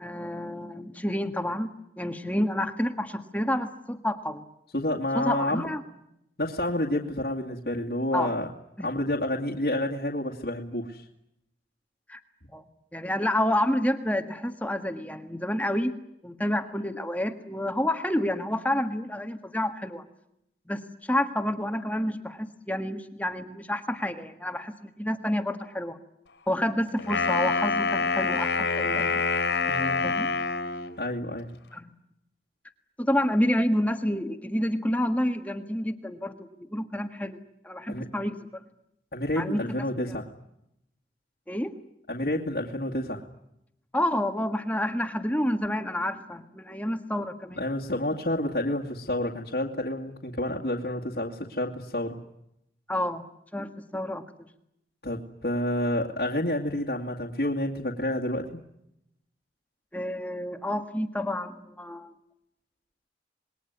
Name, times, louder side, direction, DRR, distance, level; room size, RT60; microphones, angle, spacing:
voice 1, 0.0-1.7 2.0-4.4 5.2-5.8 8.1-8.3 8.8-8.9 12.1-12.2 12.5-12.6 12.9-16.0 16.2-20.0 20.7-26.0 26.5-29.2 30.0-30.3 31.7-31.9 33.0-37.4 37.6-38.4 39.4-39.8 41.5-41.7 43.9-47.7 52.9-53.2 53.5-54.2 59.9-62.1, left 1 dB, 10° left, 6 dB, 1.6 m, -29 dB
voice 2, 4.7-5.6 6.4-8.5 8.8-11.0 29.7-30.1 31.0-31.5 37.9-38.1 39.1-40.3 42.1-43.2 47.6-52.2 55.0-58.5, left 1 dB, 65° left, -2 dB, 2.3 m, -29 dB
Wind instrument woodwind instrument, 27.0-31.0, left 4 dB, 85° left, 3.5 m, -26 dB
27.5 x 21.5 x 9.7 m, 0.82 s
head